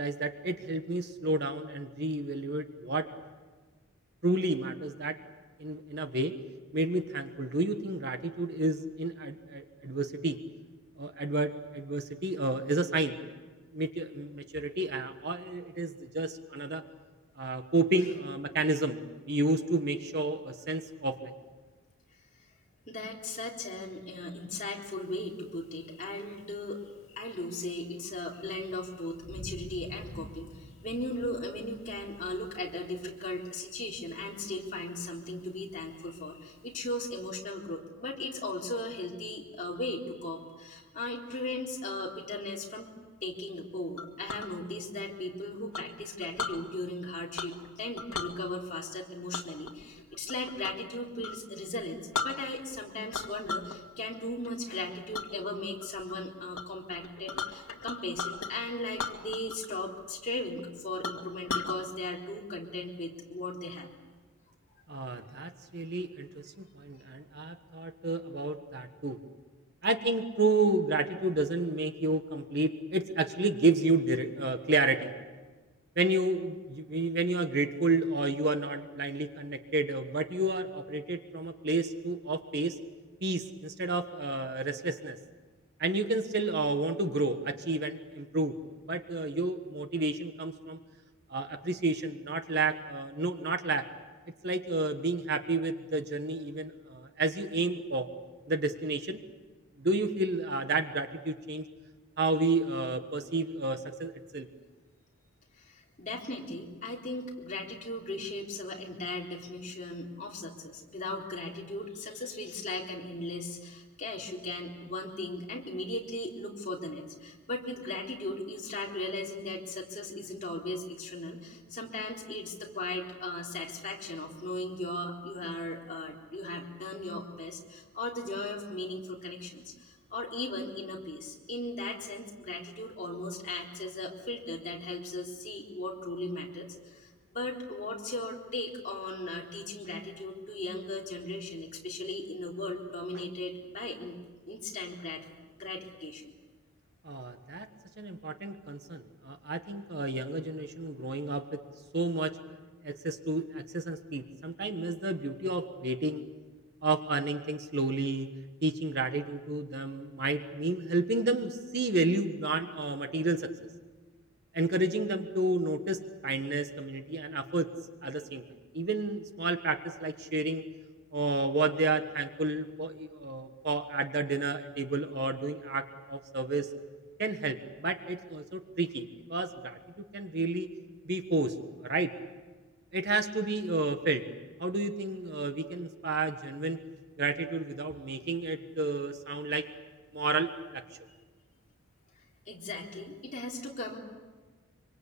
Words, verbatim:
realize that it helped me slow down and reevaluate what truly matters. That in, in a way made me thankful. Do you think gratitude is in ad, ad- adversity, uh, adver- adversity uh, is a sign mat- maturity, uh, or it is just another uh, coping uh, mechanism we use to make sure a sense of life? That's such an uh, insightful way to put it. I'll do, I do say it's a blend of both maturity and coping. When you look, when you can uh, look at a difficult situation and still find something to be thankful for, it shows emotional growth. But it's also a healthy uh, way to cope. Uh, it prevents uh, bitterness from taking over. I have noticed that people who practice gratitude during hardship tend to recover faster emotionally. It's like gratitude builds resilience, but I sometimes wonder, can too much gratitude ever make someone uh, compacted, complacent, and like they stop striving for improvement because they are too content with what they have? Uh, that's really interesting point, and I've thought uh, about that too. I think true gratitude doesn't make you complete; it actually gives you dire- uh, clarity. When you, you when you are grateful, or you are not blindly connected, uh, but you are operated from a place to of pace, peace instead of uh, restlessness, and you can still uh, want to grow, achieve, and improve, but uh, your motivation comes from uh, appreciation, not lack. Uh, no, not lack. It's like uh, being happy with the journey, even uh, as you aim for the destination. Do you feel uh, that gratitude change how we uh, perceive uh, success itself? Definitely, I think gratitude reshapes our entire definition of success. Without gratitude, success feels like an endless cache. You can one thing and immediately look for the next. But with gratitude, you start realizing that success isn't always external. Sometimes it's the quiet uh, satisfaction of knowing you're, you are uh, you have done your best, or the joy of meaningful connections, or even inner peace. In that sense, gratitude almost acts as a filter that helps us see what truly matters. But what's your take on uh, teaching gratitude to younger generation, especially in a world dominated by in- instant grat- gratification? Uh, that's such an important concern. Uh, I think uh, younger generation growing up with so much access to access and speed sometimes miss the beauty of waiting, of earning things slowly. Teaching gratitude to them might mean helping them see value beyond uh, material success, encouraging them to notice kindness, community, and efforts at the same time. Even small practice like sharing uh, what they are thankful for, uh, for at the dinner table, or doing act of service can help. But it's also tricky because gratitude can really be forced, right? It has to be uh, felt. How do you think uh, we can inspire genuine gratitude without making it uh, sound like moral lecture? Exactly. It has to come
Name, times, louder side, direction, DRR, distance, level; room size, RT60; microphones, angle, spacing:
voice 1, 0.0-3.1 4.2-5.2 5.6-6.3 6.7-10.4 11.0-13.2 13.7-16.8 17.4-21.3 64.9-69.2 69.8-75.1 76.0-82.8 83.2-85.2 85.8-88.5 88.9-90.8 91.3-93.9 94.4-98.1 98.5-99.2 99.8-101.6 102.2-104.5 143.1-143.2 147.0-147.7 148.0-151.6 151.9-152.3 152.8-156.2 156.8-163.5 164.5-167.7 168.0-168.4 168.7-170.6 171.1-176.7 177.2-180.7 181.0-182.1 182.9-184.3 184.6-186.8 187.2-189.7 190.1-190.8, right 2 dB, 50° right, 8 dB, 1.4 m, -31 dB
voice 2, 22.9-26.8 27.2-42.9 43.2-63.9 105.6-144.2 144.5-145.3 145.6-146.3 192.5-194.0, left 2 dB, 35° left, -2 dB, 3.9 m, -37 dB
Thunder, 24.9-37.3, left 1 dB, 55° left, 2.5 m, -52 dB
Chink clink, 44.0-44.5 45.7-46.6 47.4-47.7 48.0-48.3 49.3-50.9 51.2-51.4 51.8-51.9 52.1-52.8 53.1-53.8 54.1-54.5 55.1-55.3 55.8-56.2 56.5-56.7 56.9-58.5 58.9-59.7 60.0-60.1 60.6-60.7 61.0-61.8, left 4 dB, 75° left, 2.0 m, -36 dB
25.5 x 25.0 x 8.3 m, 1.3 s
head